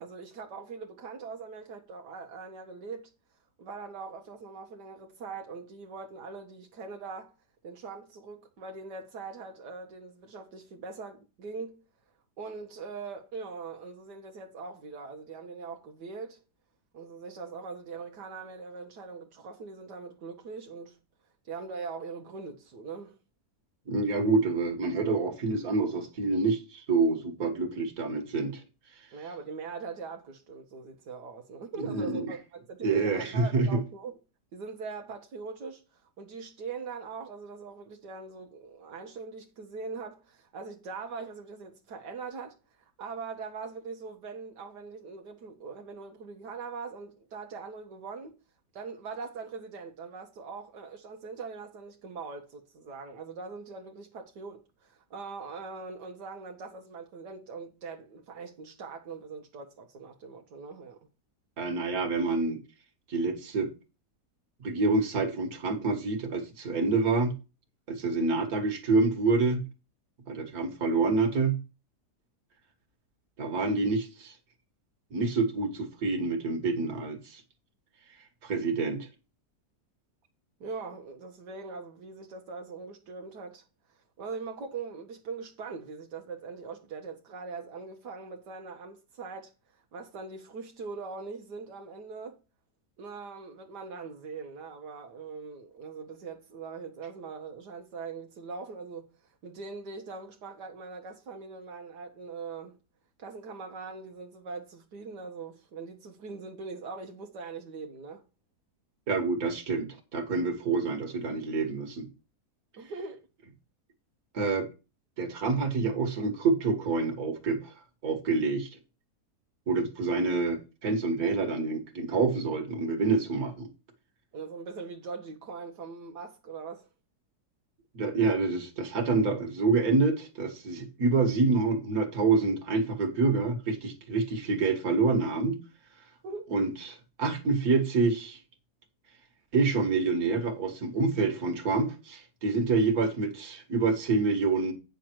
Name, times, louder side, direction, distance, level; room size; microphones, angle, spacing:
voice 1, 0.0-3.1 3.6-7.3 7.6-11.8 12.4-16.4 16.9-21.0 21.5-23.2 29.1-34.2 34.5-35.8 36.2-42.6 43.0-48.4 48.7-61.0 80.6-83.6 84.2-92.4 93.0-99.1 99.4-102.8 103.2-108.2 112.8-113.2 124.3-126.9 136.2-136.5, right 4 dB, 90° right, 1.8 m, -41 dB
voice 2, 23.9-28.6 31.8-32.3 32.8-33.8 61.6-62.6 63.1-63.7 64.6-67.4 67.9-69.7 70.3-71.6 73.4-74.3 75.1-77.4 78.4-79.1 109.1-112.1 114.3-114.7 115.2-117.7 118.0-118.7 119.7-123.7 127.9-135.6 136.5-138.4 139.5-144.7, right 3 dB, 65° right, 2.1 m, -27 dB
8.8 x 6.5 x 4.6 m
omnidirectional pair, 1.7 m